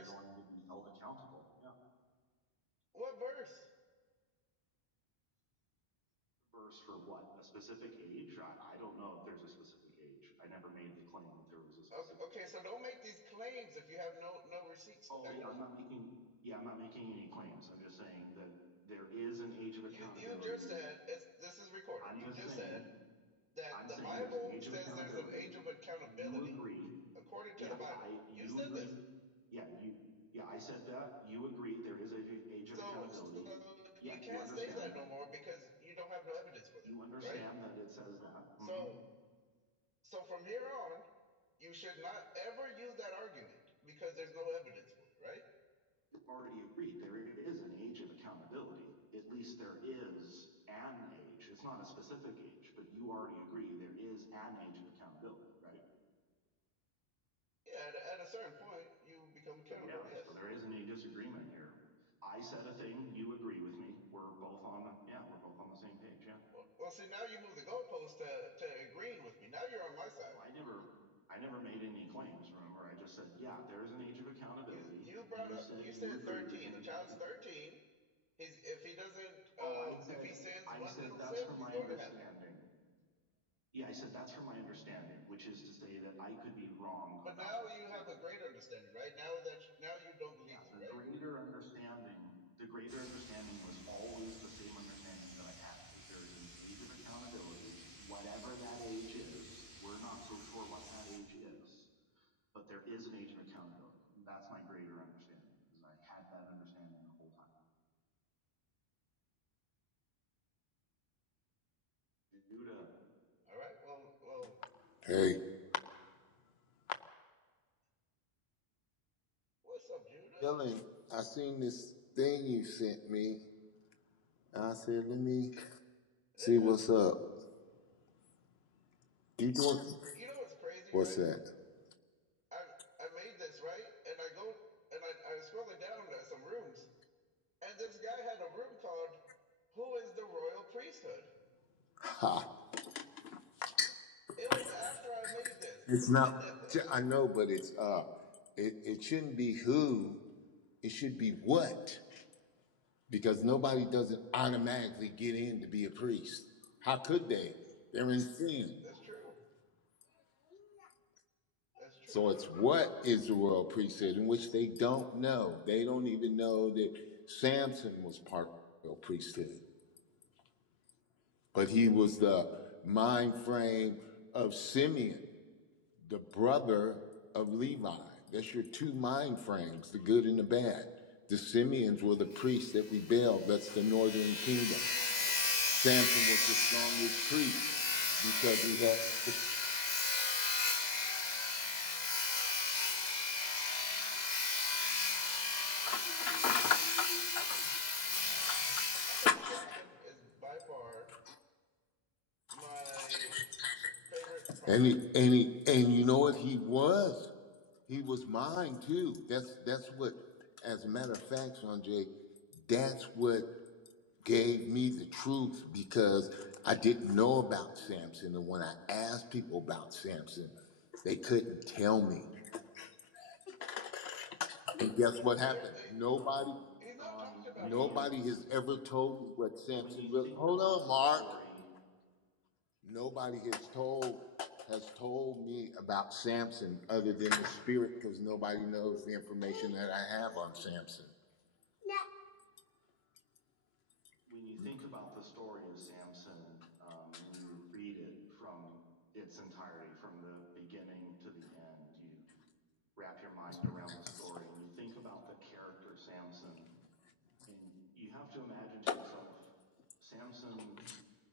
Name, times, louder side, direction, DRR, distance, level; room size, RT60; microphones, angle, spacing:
voice 1, 0.0-1.7 6.5-11.9 12.4-12.5 15.1-16.1 16.4-18.5 18.8-20.7 22.0-22.9 23.7-25.5 26.0-26.9 27.6-29.0 29.5-29.9 30.3-33.5 34.0-35.0 36.8-38.9 46.3-55.8 59.7-61.8 62.2-66.4 70.3-70.8 71.3-75.1 75.3-76.8 77.1-77.2 79.6-80.3 80.7-82.6 83.7-87.5 87.9-88.0 90.4-101.9 102.2-102.3 102.5-107.5 112.3-112.9 226.2-226.6 227.0-228.1 229.8-231.6 244.3-248.8 249.1-252.2 253.0-256.7 257.5-259.5 260.0-260.8, equal, 45° right, -2 dB, 4.2 m, -50 dB
voice 2, 2.9-3.7 11.9-15.5 19.9-22.8 23.5-26.5 27.3-28.1 28.4-28.9 32.7-36.9 37.2-37.4 38.6-39.0 40.0-41.0 41.6-45.4 57.7-60.3 66.5-70.4 74.7-77.8 78.4-82.1 84.4-85.2 87.2-91.0 113.5-114.5 119.6-120.6 126.3-126.7 130.1-131.2 132.5-132.7 133.0-134.6 134.9-136.9 137.6-139.2 139.7-141.3 144.4-145.8 146.4-147.0 158.8-159.4 161.8-162.3 187.3-187.7 199.1-201.1 202.5-203.4 204.1-204.7 225.1-225.9 226.8-228.0, left 2 dB, 5° right, 0 dB, 2.1 m, -49 dB
sound 1, 92.9-101.2, right 1 dB, 75° right, 4.8 m, -57 dB
voice 3, 115.0-115.4 120.4-120.8 121.1-123.4 124.5-125.8 126.4-127.1 129.4-130.1 130.9-131.4 142.0-142.5 142.7-143.9 144.5-144.6 145.2-145.3 145.9-146.3 146.7-148.0 148.6-150.2 150.8-152.2 153.1-156.4 156.8-157.5 157.9-158.7 160.5-160.9 162.1-166.9 167.3-168.5 168.8-169.6 171.5-172.5 172.8-173.9 174.3-175.2 176.0-177.0 177.3-180.9 181.3-184.9 185.7-187.7 188.2-189.0 189.3-189.4 195.9-197.7 198.3-198.9 199.2-199.8 202.5-202.6 202.9-203.9 204.7-207.3 207.9-210.1 210.6-212.1 212.7-213.4 214.2-220.5 220.9-222.2 222.5-225.5 225.9-226.5 227.6-231.2 232.8-241.1 241.8-242.1 244.6-244.7 258.9-259.0 260.9-261.0, left 6 dB, 80° left, 8 dB, 1.1 m, -34 dB
Sawing, 182.4-182.5 182.8-182.9 183.3-183.4 183.5-199.3, left 3 dB, 45° left, 1.3 m, -34 dB
28.0 x 19.0 x 5.5 m, 1.5 s
omnidirectional pair, 1.0 m